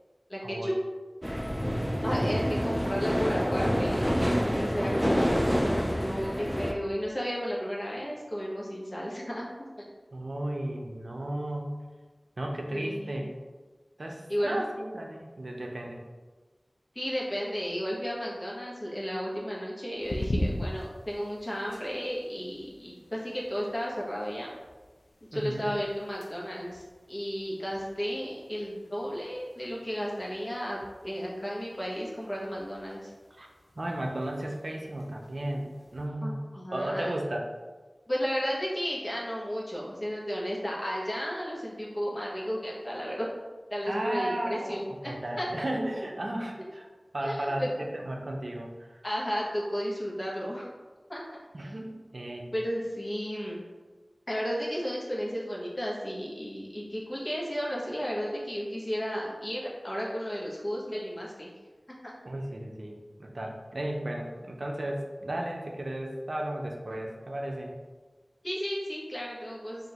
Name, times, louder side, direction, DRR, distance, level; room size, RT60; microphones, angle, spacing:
voice 1, 0.3-0.7 2.0-5.3 5.9-9.4 12.7-13.3 14.3-14.6 16.9-24.5 25.3-26.8 27.1-33.1 36.2-37.1 38.1-43.3 43.7-45.5 47.2-47.7 49.0-50.7 51.1-51.2 52.5-53.6 54.3-61.5 62.0-62.1 68.4-69.9, equal, 40° left, -4 dB, 1.1 m, -33 dB
sound 1, 1.2-6.7, equal, ahead, 0.4 m, -27 dB
voice 2, 1.6-2.3 4.5-5.2 10.1-11.8 12.4-13.3 14.0-16.0 25.3-25.8 33.3-33.5 33.8-36.4 36.7-37.4 43.9-46.9 47.1-49.0 51.5-52.5 62.2-67.7, right 1 dB, 65° right, 1 dB, 0.5 m, -35 dB
sound 2, 20.0-36.1, left 1 dB, 75° left, 0.4 m, -42 dB
4.9 x 2.6 x 2.9 m, 1.3 s
wide cardioid pair, 45°, 0 cm